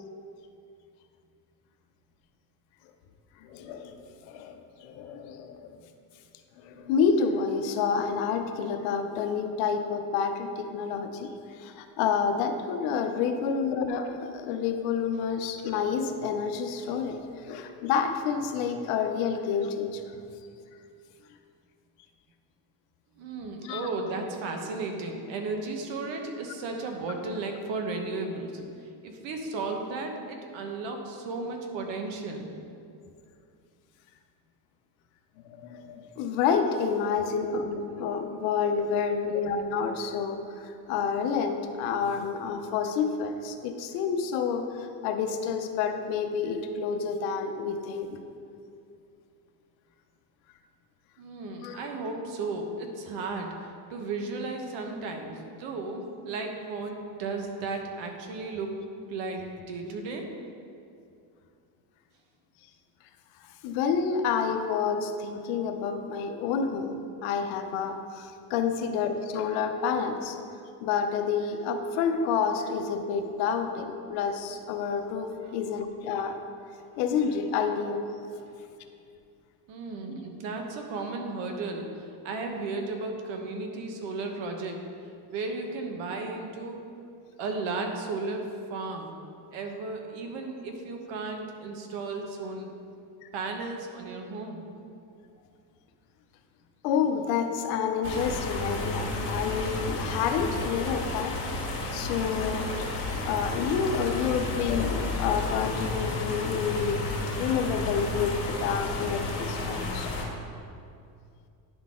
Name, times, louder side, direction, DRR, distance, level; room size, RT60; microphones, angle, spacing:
voice 1, 3.4-5.7 6.6-20.1 23.6-23.9 35.4-48.2 51.6-51.8 63.6-70.4 70.8-76.4 77.0-78.1 96.8-107.1 107.4-110.2, left 6 dB, 75° left, 6 dB, 0.8 m, -29 dB
voice 2, 23.2-28.6 29.0-32.5 51.2-58.8 59.1-60.3 75.4-75.5 79.7-84.8 85.3-86.8 87.4-89.2 89.5-92.7 93.3-94.6, right 3 dB, 65° right, 3 dB, 1.1 m, -34 dB
sound 1, 98.0-110.2, left 2 dB, 55° left, 1.7 m, -32 dB
10.5 x 3.9 x 3.7 m, 2.5 s
supercardioid pair, 110°, 48 cm